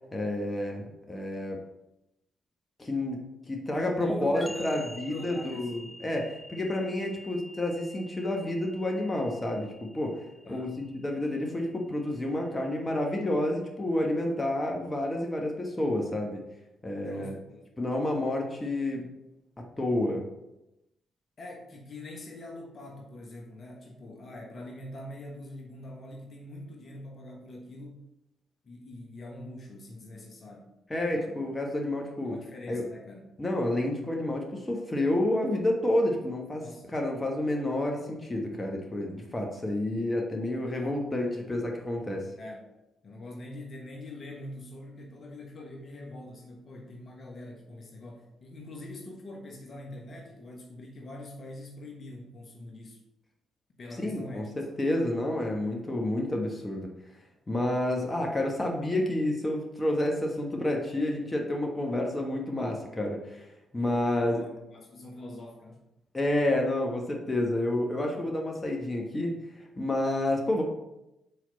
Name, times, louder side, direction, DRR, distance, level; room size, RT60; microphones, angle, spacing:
voice 1, 0.1-1.6 2.8-3.2 3.5-10.2 10.5-16.4 16.8-17.3 17.8-19.1 19.8-20.2 30.9-32.3 32.7-32.8 33.4-36.6 36.9-42.2 54.0-56.9 57.5-63.5 63.7-64.4 66.1-69.3 69.8-70.6, left 1 dB, 25° left, 0 dB, 1.3 m, -29 dB
voice 2, 4.0-5.9 10.4-10.7 17.0-17.7 21.4-28.1 28.6-30.7 31.1-31.4 32.2-33.3 36.6-36.9 40.7-41.0 42.4-42.7 43.0-53.0 53.8-54.5 63.8-65.8, left 1 dB, 45° left, 0 dB, 1.3 m, -44 dB
sound 1, 4.1-11.6, equal, 5° left, 0.5 m, -45 dB
6.3 x 4.7 x 4.0 m, 0.90 s
hypercardioid pair, 40°, 0 cm